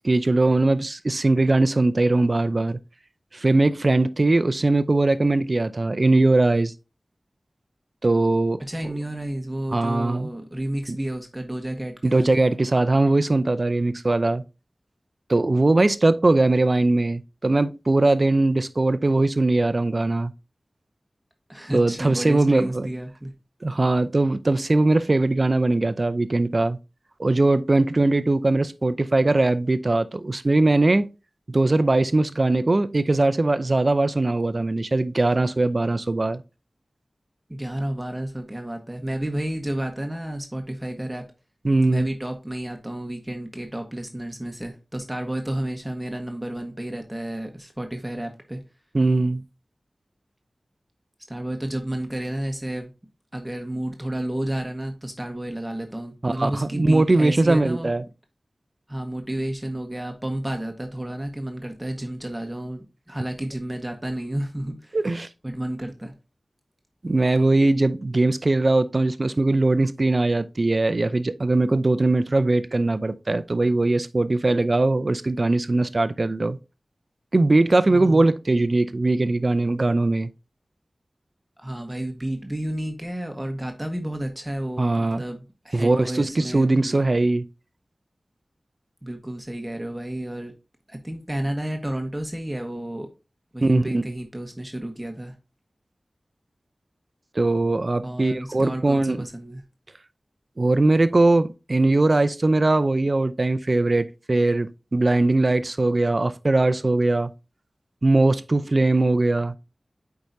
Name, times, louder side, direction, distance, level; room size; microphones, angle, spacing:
voice 1, 0.0-2.8 3.3-6.7 8.0-8.6 9.7-10.3 12.0-14.4 15.3-20.3 21.7-22.9 23.6-26.8 27.2-31.1 31.5-36.4 41.6-42.1 48.9-49.4 56.2-58.0 64.9-65.3 67.0-76.6 77.3-80.3 84.8-85.2 85.7-87.4 93.6-94.0 97.4-99.3 100.6-107.3 108.0-109.5, right 2 dB, 50° right, 0.5 m, -20 dB
voice 2, 8.7-12.3 21.5-23.3 37.5-41.3 41.8-48.6 51.3-52.9 53.3-57.9 58.9-65.1 65.4-66.1 77.8-78.3 81.6-87.0 89.0-90.5 90.9-93.1 93.5-95.3 98.0-99.6, right 1 dB, 15° right, 1.2 m, -31 dB
8.5 x 4.8 x 2.7 m
wide cardioid pair, 50°, 0 cm